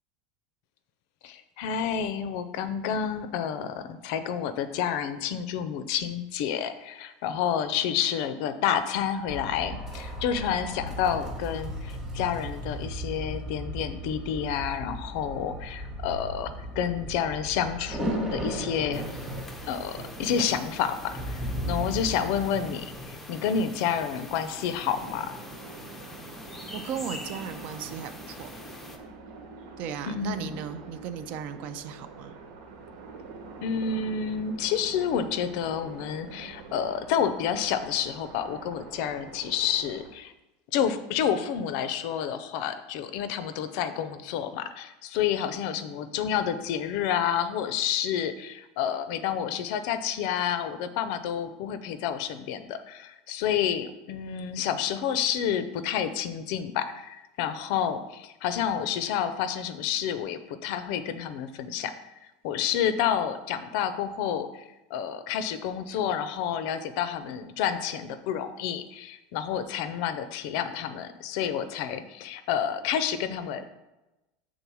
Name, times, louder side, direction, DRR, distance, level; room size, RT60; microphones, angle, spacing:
voice 1, 1.2-19.0 19.6-25.3 30.1-30.4 33.6-40.3 40.7-61.9 62.4-64.6 64.9-73.7, left 8 dB, 50° left, 11 dB, 0.5 m, -29 dB
Horror sound, 9.3-23.2, equal, 15° right, 1.2 m, -36 dB
sound 1, 18.9-29.0, left 1 dB, 5° left, 0.6 m, -44 dB
sound 2, 24.6-40.1, right 4 dB, 80° right, 1.5 m, -45 dB
voice 2, 26.7-28.5 29.8-32.4, right 8 dB, 40° right, 10 dB, 0.5 m, -36 dB
7.0 x 3.7 x 6.1 m, 1.0 s
supercardioid pair, 175°, 4 cm